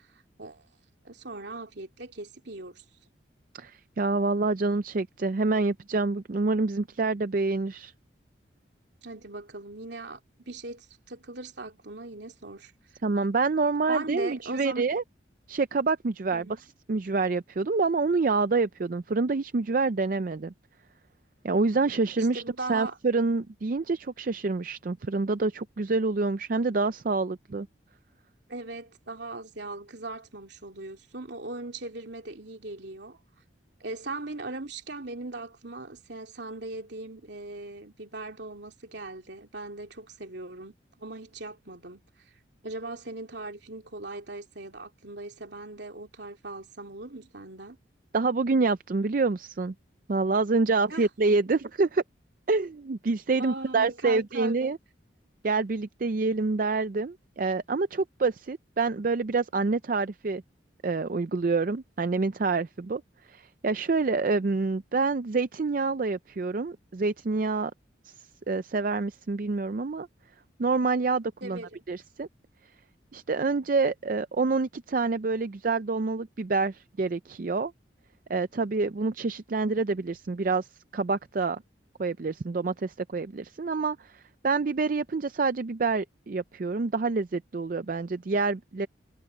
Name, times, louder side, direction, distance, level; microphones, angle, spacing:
voice 1, 1.0-2.8 9.0-10.2 10.5-12.7 13.9-14.9 16.3-16.6 22.3-23.0 28.5-33.2 33.8-42.0 42.6-47.8 50.9-51.1 53.4-54.7 71.4-71.7, right 2 dB, 65° right, 2.8 m, -39 dB
voice 2, 3.5-7.9 13.0-15.0 15.5-20.5 21.4-22.4 22.7-27.7 48.1-49.7 50.1-52.0 52.5-54.8 55.4-60.4 60.8-63.0 63.3-67.7 68.0-68.1 68.5-70.1 70.6-71.6 71.9-72.3 73.1-77.7 78.3-80.7 80.9-81.6 82.0-88.9, right 3 dB, 45° right, 0.4 m, -27 dB
head